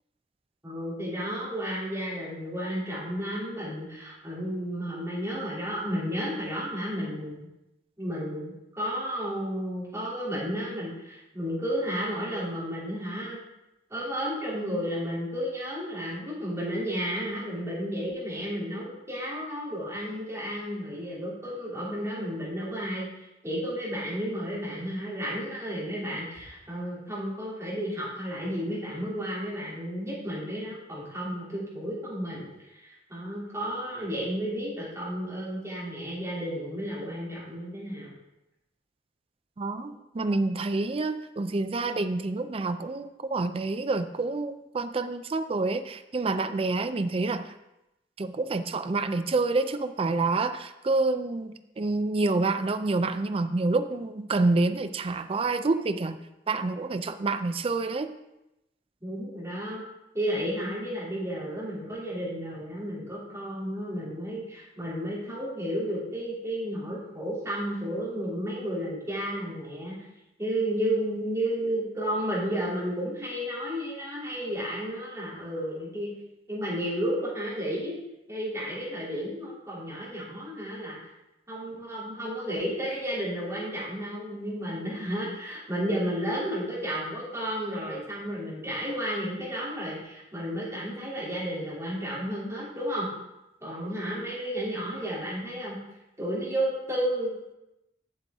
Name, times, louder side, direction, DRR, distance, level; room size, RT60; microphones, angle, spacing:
voice 1, 0.6-7.5 8.0-13.4 13.9-23.1 23.4-38.1 59.0-59.8 60.1-70.0 70.4-76.1 76.5-78.0 78.3-81.0 81.5-93.1 93.6-95.8 96.2-97.4, equal, 15° right, -7 dB, 2.9 m, -32 dB
voice 2, 39.6-47.5 48.2-56.2 56.5-58.1, right 3 dB, 30° right, 10 dB, 0.4 m, -28 dB
7.9 x 7.1 x 3.5 m, 0.91 s
head